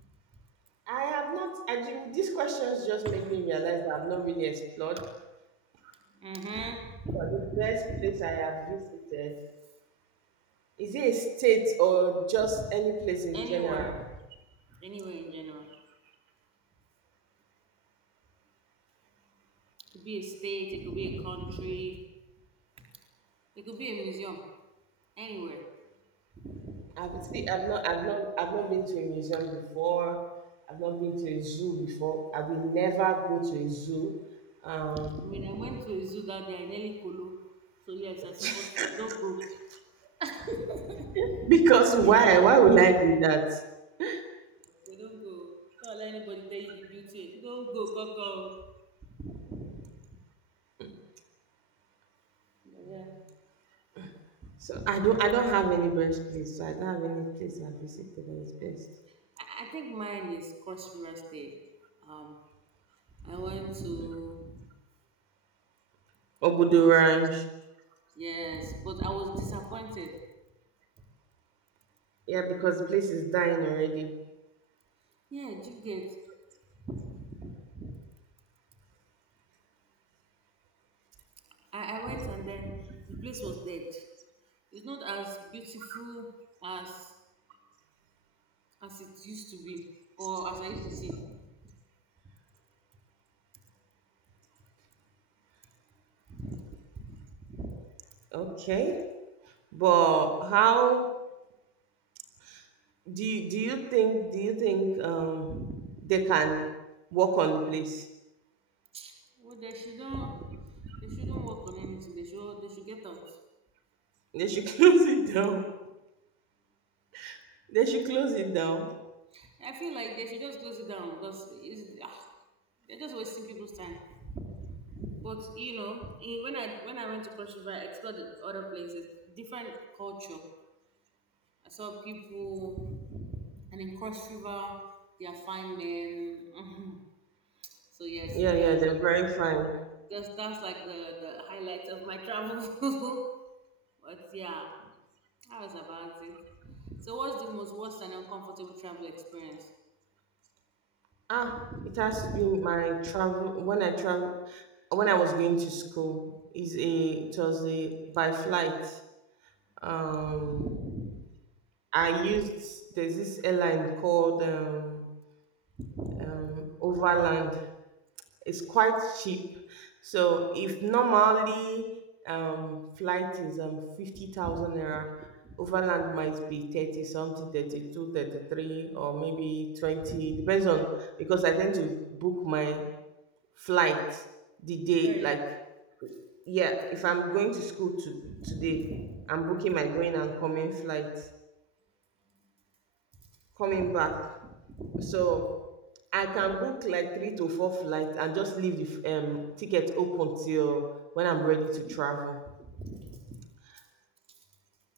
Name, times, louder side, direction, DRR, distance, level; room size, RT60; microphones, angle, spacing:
voice 1, 0.9-5.0 7.1-8.8 9.1-9.4 10.8-13.9 27.0-30.2 30.7-34.2 34.6-35.2 38.4-38.9 41.2-43.6 44.0-44.2 50.8-50.9 52.9-53.0 54.0-54.1 54.6-58.8 66.4-67.4 72.3-74.1 85.9-86.0 98.3-99.0 99.7-101.1 102.4-102.6 103.1-105.5 106.1-106.7 107.1-108.1 114.3-115.6 117.1-117.4 117.7-118.9 138.3-139.8 151.3-151.5 152.0-154.6 154.9-159.0 159.8-160.7 161.9-165.1 166.2-167.6 168.5-169.4 169.7-171.9 172.2-175.1 175.6-182.9 183.6-184.2 184.6-185.4 186.0-186.1 186.5-188.8 189.3-191.3 193.6-194.1 195.1-195.4 196.1-200.8 201.1-202.4, right 6 dB, 50° right, 10 dB, 4.5 m, -27 dB
voice 2, 3.0-3.4 5.0-5.1 6.1-8.4 12.6-12.7 13.3-14.0 14.8-15.7 19.9-22.0 23.6-24.4 25.2-25.6 26.4-26.8 27.1-27.5 34.9-37.4 37.9-39.5 40.2-41.5 42.0-42.5 44.7-45.5 45.8-48.6 49.2-49.8 52.6-53.1 54.4-54.9 59.4-61.5 62.0-62.4 63.2-64.7 66.8-67.2 68.2-70.2 75.3-76.2 76.9-77.9 81.7-84.0 84.7-86.3 86.6-87.1 88.8-89.8 90.2-91.4 96.3-96.6 97.0-97.2 97.5-97.7 105.5-105.9 108.9-113.4 119.3-122.3 122.9-130.4 131.6-134.8 135.2-137.0 137.6-137.7 138.0-138.8 140.1-143.3 144.0-144.7 145.4-146.4 146.6-149.7 151.6-152.5 160.3-161.2 165.8-166.5 174.4-174.7 174.9-175.6 180.1-180.2 185.0-185.3 188.3-189.3 193.7-193.9 194.7-195.4 202.6-203.4, right 3 dB, 15° right, 3 dB, 4.0 m, -39 dB
27.5 x 22.0 x 8.8 m, 0.97 s
supercardioid pair, 150°, 33 cm